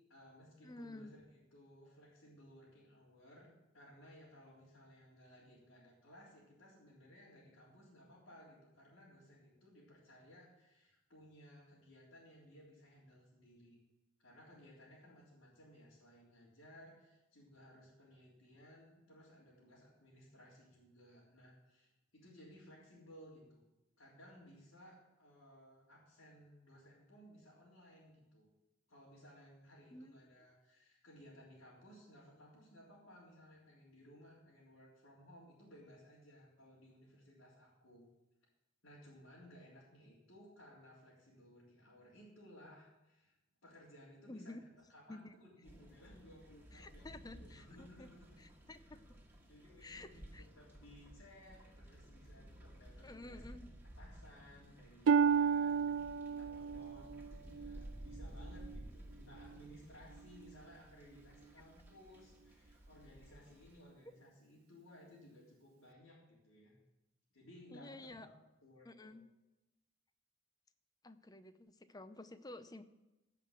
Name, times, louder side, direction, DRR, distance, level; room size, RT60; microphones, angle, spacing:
voice 1, 0.0-13.8 14.2-23.6 24.0-28.5 28.9-38.1 38.8-43.4 43.6-44.5 44.9-47.2 47.6-48.3 49.5-53.4 54.0-66.8 67.3-68.1 68.6-69.1, equal, 75° left, -8 dB, 3.7 m, -60 dB
voice 2, 0.6-1.1 29.9-30.2 44.3-44.6 45.1-45.4 46.7-48.1 48.4-49.0 49.8-50.5 53.0-53.7 67.7-68.3 68.8-69.2 71.0-72.8, left 2 dB, 20° left, 11 dB, 0.6 m, -51 dB
sound 1, 45.6-63.8, right 1 dB, 10° right, 2.0 m, -55 dB
Harp, 55.1-58.8 59.4-59.8 60.4-60.5, right 6 dB, 85° right, 0.4 m, -33 dB
16.0 x 5.8 x 7.5 m, 1.0 s
head